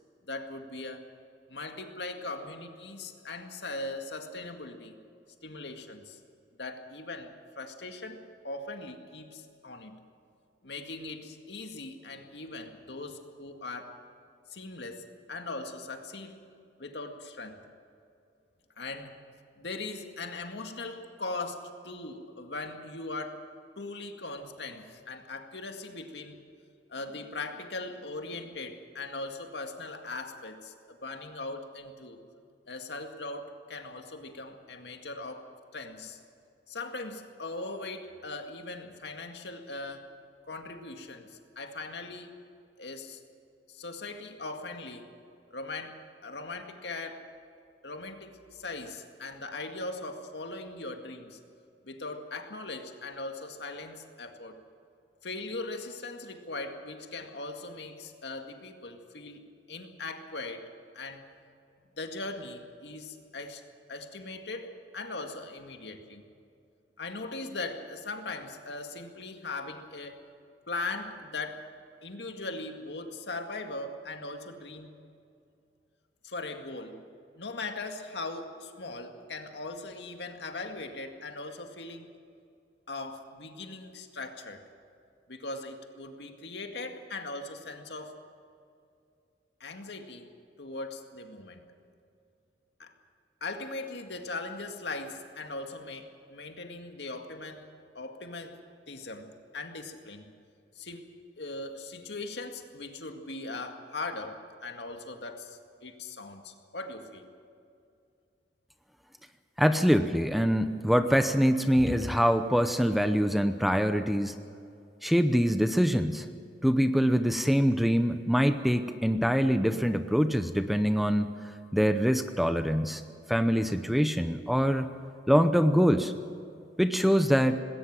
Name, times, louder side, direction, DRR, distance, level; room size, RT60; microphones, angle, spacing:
voice 1, 0.3-1.1 1.5-5.0 5.4-6.2 6.6-10.0 10.6-14.0 14.5-16.4 16.8-17.7 18.8-19.2 19.6-23.5 23.8-26.4 26.9-30.7 31.0-32.2 32.7-36.2 36.7-40.1 40.5-42.3 42.8-43.2 43.7-45.1 45.5-47.3 47.8-51.4 51.8-54.6 55.2-61.3 62.0-63.6 63.9-66.2 67.0-70.2 70.7-71.7 72.0-74.9 76.2-77.1 77.4-82.1 82.9-84.6 85.3-88.2 89.6-90.3 90.6-91.7 92.8-92.9 93.4-97.7 98.0-98.6 98.9-100.3 100.8-107.3, left 2 dB, 80° left, 5 dB, 2.0 m, -40 dB
voice 2, 109.6-114.4 115.0-116.3 116.6-121.3 121.7-123.0 123.3-124.9 125.3-126.1 126.8-127.6, equal, ahead, 8 dB, 0.8 m, -24 dB
19.5 x 18.0 x 7.5 m, 2.5 s
head